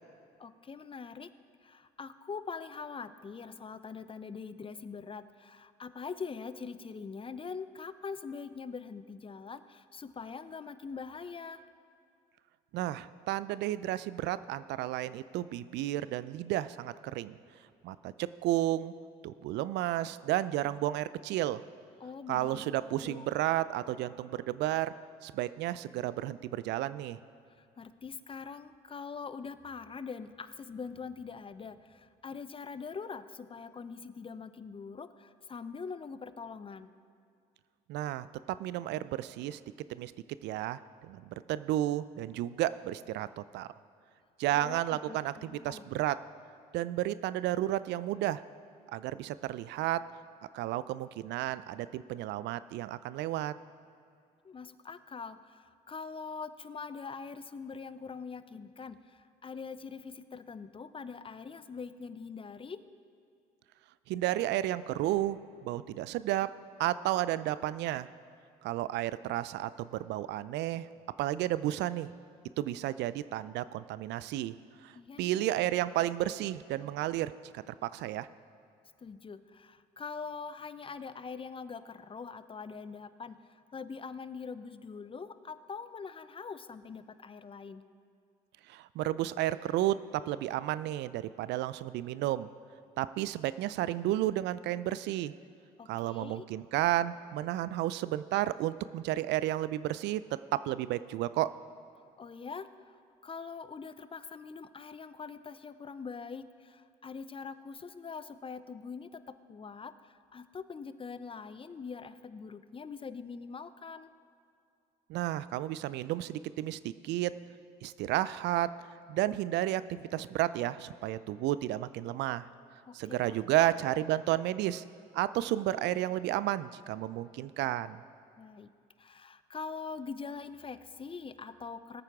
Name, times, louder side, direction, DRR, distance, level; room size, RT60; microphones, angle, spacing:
voice 1, 0.4-1.3 1.6-11.6 22.0-23.3 27.6-36.9 44.5-45.9 54.4-62.8 74.9-75.5 79.0-87.8 95.8-96.5 102.2-103.0 103.2-114.1 122.8-123.7 128.4-128.7 129.0-132.0, left 5 dB, 30° left, 13 dB, 0.6 m, -43 dB
voice 2, 12.7-17.4 17.8-18.9 19.2-21.6 22.3-24.9 25.2-27.2 37.9-39.6 39.9-40.1 40.4-43.7 44.4-46.2 46.7-48.4 48.9-50.0 50.5-53.5 64.1-66.5 66.8-68.1 68.6-70.9 71.2-72.1 72.6-74.6 74.8-78.3 88.7-92.5 93.0-95.3 95.9-101.5 115.1-117.3 117.8-118.7 119.1-122.5 122.9-124.8 125.1-128.0, right 14 dB, 65° right, 16 dB, 0.4 m, -32 dB
19.0 x 8.9 x 3.6 m, 2.5 s
hypercardioid pair, 60°, 19 cm